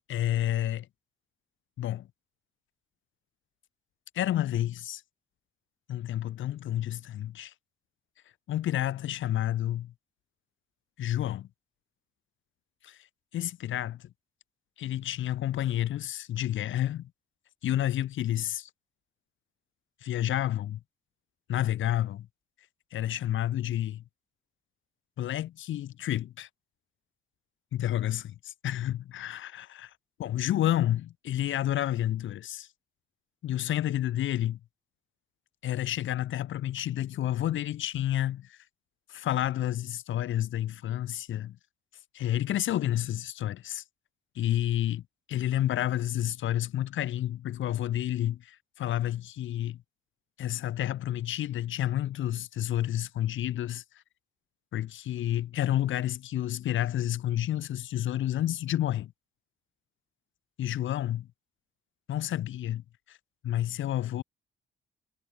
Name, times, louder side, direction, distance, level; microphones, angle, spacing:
voice 1, 0.1-0.9 1.8-2.1 4.1-5.0 5.9-7.5 8.5-9.9 11.0-11.5 12.8-13.0 13.3-14.1 14.8-17.1 17.6-18.7 20.0-20.8 21.5-22.3 22.9-24.0 25.2-26.5 27.7-29.9 30.2-32.7 33.4-34.6 35.6-38.6 39.1-41.6 42.1-43.8 44.3-45.0 45.3-49.8 50.4-53.8 54.7-59.1 60.6-61.3 62.1-63.2 63.4-64.2, left 12 dB, 75° left, 4.4 m, -30 dB
cardioid pair, 90°, 20 cm